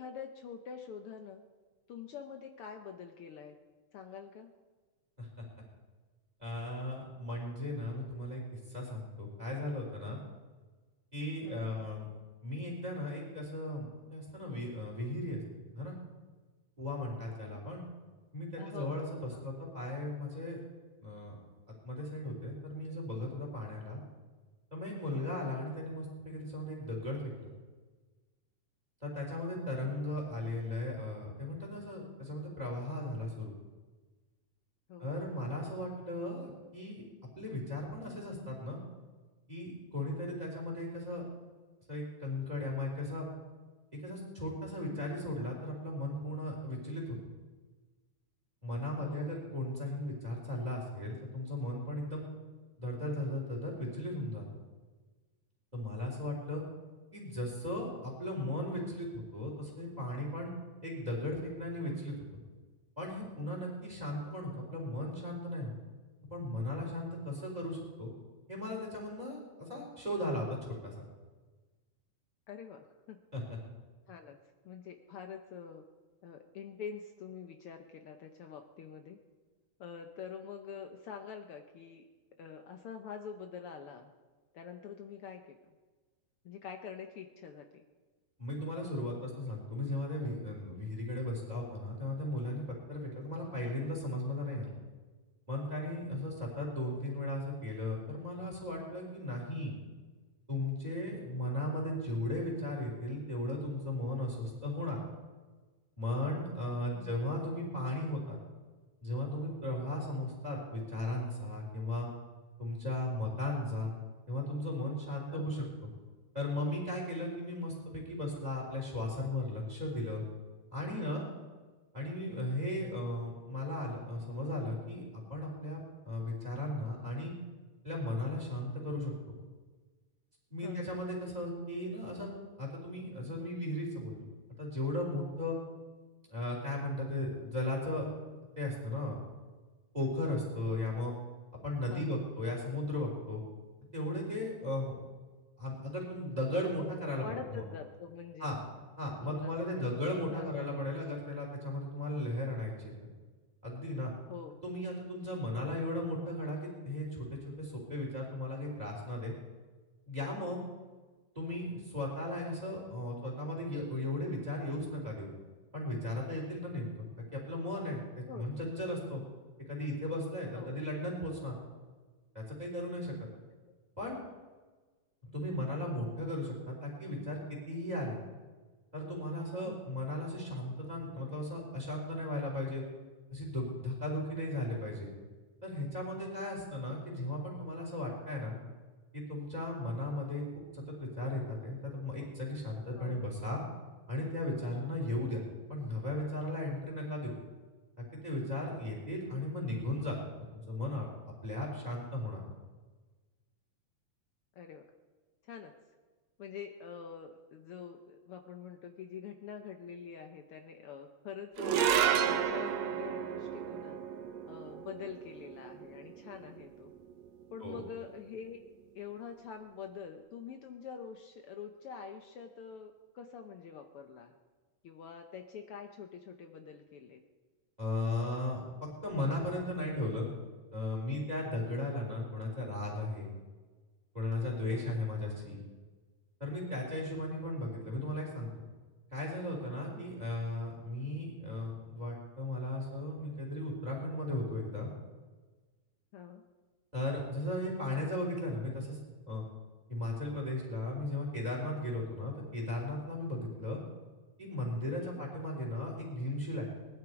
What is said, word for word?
एखाद्या छोट्या शोधानं तुमच्यामध्ये काय बदल केलाय सांगाल का? अ, म्हणजे ना, मी तुम्हाला एक किस्सा सांगतो. काय झालं होतं ना, की अ, हां. मी एकदा ना, एक असं ते असतं ना, वि अ, विहिरी असते, है ना? कुवा म्हणतात त्याला आपण. मी अ, त्याच्या हो, जवळ असं हां. बसलो होतो. पाय माझे अ, आतमध्ये साईड होते. तर मी असं बघत होतो पाण्याला. तर मग एक मुलगा आला आणि त्याने मस्तपैकी त्याच्यामध्ये एक दगड फेकला. तर त्याच्यामध्ये तरंग आलेलं आहे. अ, ते म्हणतात ना, असं त्याच्यामध्ये प्रवाह झाला सुरू. हो. तर मला असं वाटलं, की आपले विचार पण असेच असतात ना, की कोणीतरी त्याच्यामध्ये एक असं असं एक कंकड या मग एक असा एक असा छोटासा विचारही सोडला, तर आपलं मन पूर्ण विचलित होतो. मनामध्ये अगर हो. कोणचाही विचार चालला असेल, तर तुमचं मन पण एकदम धड-धड, धड-धड, धड-धड विचलित होऊन जातं. तर मला असं वाटलं, की जसं आपलं मन विचलित होतं, तसं हे पाणी पण एक दगड फेकण्याने विचलित होतं. पण हे पुन्हा नक्की शांत पण होतं. आपलं मन शांत नाही होत. आपण मनाला शांत कसं करू शकतो, हे मला त्याच्यामधनं असा शोध आला होता छोटासा. अरे वाह! छानच. म्हणजे फारच अ, अ, इंटेन्स तुम्ही विचार केला त्याच्या बाबतीमध्ये. अ, तर मग अ, सांगाल का, की अ, असा हा जो बदल आला, त्यानंतर तुम्ही काय केलं? म्हणजे काय करण्याची इच्छा झाली? मी तुम्हाला सुरुवातपासून सांगतो. मी जेव्हा त्या विही अ, विहिरीकडे बसला होता ना, तेव्हा त्या मुलाने पत्थर फेकलं, तर मला पहिल्यांदा समजमध्ये नाही आलं. पण त्यानी असं सतत दोन तीन वेळा असं केलं, तर मला असं वाटलं, की नाही, तुमचे मनामध्ये जेवढे विचार येतील, तेवढं तुमचं मन अस्वस्थ होणार. मन अ, हं. जेव्हा तुम्ही पाणी होतात, जेव्हा तुम्ही प्रवाह समजतात विचारांचा किंवा तुमच्या मतांचा, तेव्हा तुमचं मन शांत हां, होऊ हां. शकतो. तर मग मी काय केलं, की मी मस्तपैकी बसला, आपल्या श्वासांवर लक्ष दिलं आणि ना आणि मी हे अ, मला आलं अ, समज आलं, की आपण आपल्या अ, विचारांना आणि आपल्या मनाला शांत करू शकतो. मी हं, हं. त्याच्यामध्ये कसं, की ना असं आता तुम्ही असं मी विहिरीचं बोललो. आता जेवढं मोठं अ, काय म्हणतात ते जलाचं ते असतं ना, पोखर असतं, या मग आपण हां, नदी हां. बघतो, या समुद्र बघतो. तर तेवढे ते अ, अ, अगर तुम्ही दगड मोठा करायला पडतो मग. वाढतच जातं म्हणजे हां, हां. मग तुम्हाला तुम्हाला असं ते वाटतं. दगड मोठा हां, हां. करायला पडेल, अगर त्याला त्याच्यामध्ये तुम्हाला लहर आणायची आहे तर. अगदी ना. हो. तर तुम्ही आता तुमच्या मनाला एवढं मोठं करा, की हे छोटे-छोटे सोपे विचार तुम्हाला काही त्रास ना दे. या मग तुम्ही स्वतःला एक असं अ, स्वतःमध्ये ए एवढे विचार येऊच नका देऊ. पण विचार तर येतील ना नेमकं, का की आपलं मन आहे. ते हं. मन चंचल असतो. ते कधी इथे बसलंय, तर हो. कधी लंडन पोहोचणार. त्याचं काही करू नाही शकत. पण तुम्ही मनाला मोठं करू शकता, ताकी विचार कितीही आले, तर तुम्हाला असं हं. मनाला असं शांतता मतलब असं अशांत नाही व्हायला पाहिजे. अशी धुक धकाधुकी नाही झाली पाहिजे. तर ह्याच्यामध्ये काय असतं ना, की जेव्हा पण तुम्हाला असं वाटतंय ना, की तुमच्या मनामध्ये खूप सतत विचार येतात आहे, तर मग एक जागी शांतपणे हां. बसा आणि त्या विचारांना येऊ द्या. पण नव्या विचाराला एंट्री नका देऊ. का की ते विचार येतील आणि मग निघून जातील. मग तुमचं मन आप आपले आप शांत होणार. अरे वाह! छानच. म्हणजे अ, जो आपण म्हणतो, की जी घटना घडलेली आहे त्याने अ, खरंच अ, तुमच्या विचारांमध्ये आणि दृष्टिकोनात अ, बदल केलेला आहे आणि छान आहे तो. पण हो. मग अ, हे एवढा छान बदल तुम्ही तुमच्या रोज रोजच्या आयुष्यात अ, कसा म्हणजे वापरला? किंवा त्याचे काय छोटे-छोटे बदल केलेत? अ, फक्त मनापर्यंत नाही ठेवलं. अ, मी त्या दगडाला ना कोणाचा राग आहे, कोणाचा द्वेष हां. आहे माझ्याशी, तर मी त्याच्या हिशोबाने पण बघितलं. मी तुम्हाला एक सांगतो. काय झालं होतं ना, हं. की अ, मी अ, वाटतं मला असं मी काहीतरी उत्तराखंडमध्ये होतो एकदा. हां. तर जसं हे पाण्याचं बघितलं ना, मी तसंच अ, हिमाचल प्रदेशला मी जेव्हा केदारनाथ गेलो होतो ना, तर केदारनाथला मी बघितलं, की मंदिराच्या हं. पाठीमागे ना एक भीमशिला आहे.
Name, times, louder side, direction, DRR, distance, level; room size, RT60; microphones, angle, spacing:
voice 1, 0.0-1.4 1.9-3.6 3.9-4.5 11.4-11.7 17.5-17.6 18.6-19.5 25.2-25.6 29.8-30.0 34.9-35.2 48.9-49.3 72.5-73.2 74.1-74.4 74.6-75.8 76.2-79.2 79.8-82.0 82.4-84.1 84.5-85.6 86.4-87.8 96.6-96.8 106.9-107.2 115.3-115.7 130.6-131.0 141.9-142.3 147.2-148.6 149.2-150.0 150.3-150.7 154.3-154.5 155.6-155.8 168.3-169.0 170.6-170.8 179.6-179.8 193.0-193.3 204.6-204.9 205.4-205.7 206.4-214.0 214.5-216.9 217.5-218.6 218.9-224.3 224.8-227.2 234.7-235.0 239.9-240.1 246.1-246.4 255.0-255.2, left 7 dB, 85° left, 5 dB, 1.2 m, -46 dB
voice 2, 6.4-8.4 8.7-10.2 11.1-12.1 12.4-15.4 15.7-16.0 16.8-17.8 18.3-20.6 21.0-21.3 21.8-24.0 24.7-27.5 29.0-33.5 35.0-37.0 37.4-38.8 39.5-41.3 41.9-43.3 43.9-47.2 48.6-52.2 52.8-54.5 55.7-56.6 57.1-60.5 60.8-62.2 63.0-65.7 66.3-68.1 68.5-70.5 70.8-71.1 73.3-73.6 88.4-92.6 92.9-94.7 95.5-99.8 100.5-105.0 106.0-108.4 109.0-112.1 112.6-113.9 114.3-115.9 116.3-120.2 120.7-121.2 121.9-127.3 127.8-129.3 130.5-132.3 132.6-134.2 134.6-135.6 136.3-138.1 138.6-139.2 139.9-141.1 141.6-143.4 143.9-145.0 145.6-147.2 147.5-147.6 148.4-148.6 149.0-152.9 153.6-154.1 154.6-159.3 160.1-160.6 161.3-165.3 165.7-169.2 169.7-171.6 172.3-173.1 174.0-174.2 175.2-178.2 178.9-182.8 183.3-185.1 185.6-188.6 189.1-190.4 190.7-193.6 194.1-197.3 198.0-201.1 201.4-202.4 217.6-217.8 227.8-230.3 230.7-233.3 234.1-235.6 236.4-238.5 239.1-244.9 246.9-249.0 249.3-249.4 249.9-253.8 254.4-256.7, left 1 dB, 10° right, -1 dB, 4.1 m, -36 dB
sound 1, 211.6-218.0, right 9 dB, 70° right, 1.9 m, -33 dB
20.0 x 12.0 x 4.8 m, 1.3 s
omnidirectional pair, 3.7 m